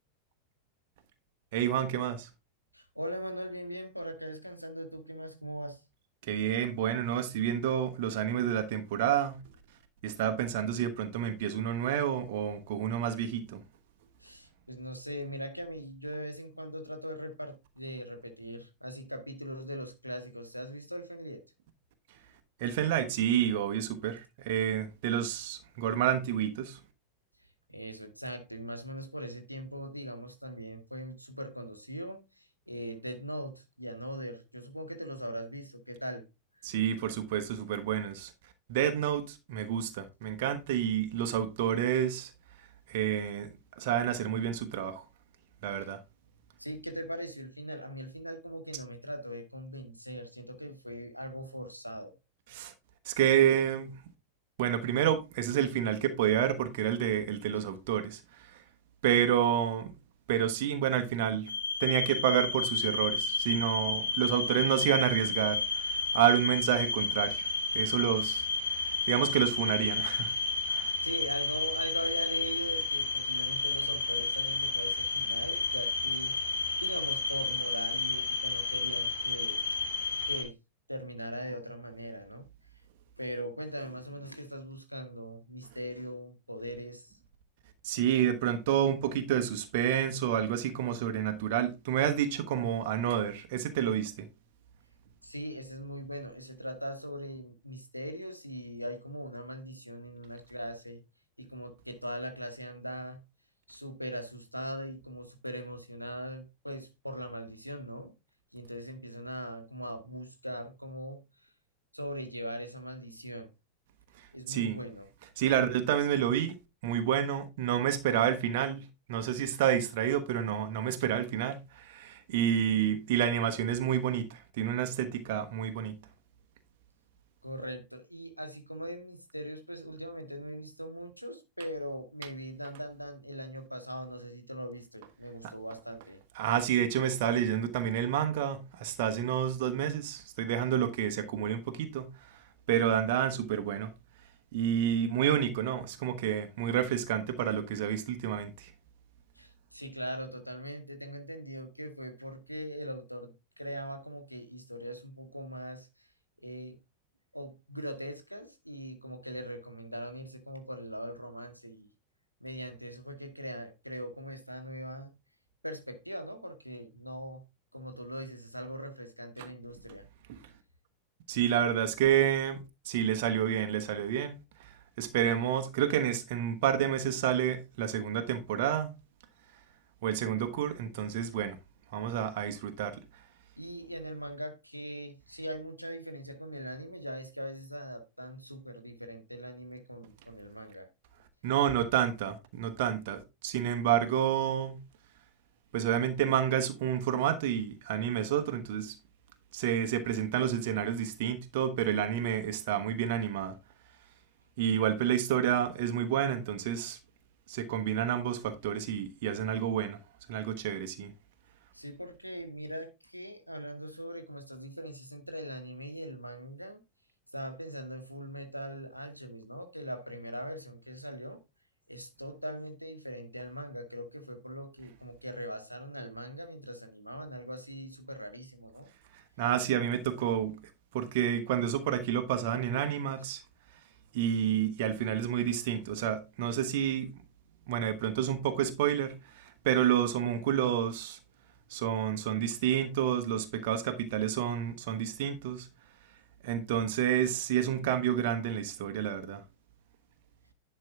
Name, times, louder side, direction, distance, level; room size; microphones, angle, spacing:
voice 1, 1.5-2.3 6.2-9.4 10.0-13.6 22.6-26.8 36.6-38.3 38.7-42.3 42.9-43.5 43.8-45.0 45.6-46.0 52.5-52.7 53.0-53.9 54.6-58.2 58.5-58.6 59.0-59.9 60.3-61.5 61.8-67.5 67.7-68.4 68.7-70.3 70.7-70.9 87.8-94.3 114.5-114.8 115.4-116.6 116.8-126.0 136.4-142.4 142.7-143.9 144.5-148.7 170.3-170.4 171.3-178.9 180.0-181.6 181.9-183.0 191.4-194.8 195.7-198.9 199.5-203.5 204.6-207.0 207.5-210.0 210.3-211.1 229.4-230.6 230.9-233.4 234.1-237.1 237.7-241.2 241.7-245.7 246.4-249.4, right 10 dB, 50° right, 1.1 m, -29 dB
voice 2, 2.7-5.8 14.2-21.4 27.7-36.2 36.6-36.7 46.6-52.2 70.7-79.6 80.2-80.6 80.9-82.5 83.2-87.2 95.2-101.0 101.4-103.2 103.7-108.1 108.5-111.2 111.9-113.5 114.3-115.1 127.4-136.2 149.3-156.1 156.4-156.8 157.3-161.9 162.4-165.1 165.6-167.4 167.7-170.1 183.6-190.9 211.7-216.8 217.3-221.4 221.9-228.9, equal, 90° right, 1.2 m, -40 dB
sound 1, 61.5-80.4, left 3 dB, 80° left, 2.7 m, -31 dB
10.5 x 5.4 x 3.6 m
figure-of-eight pair, 90°, 0 cm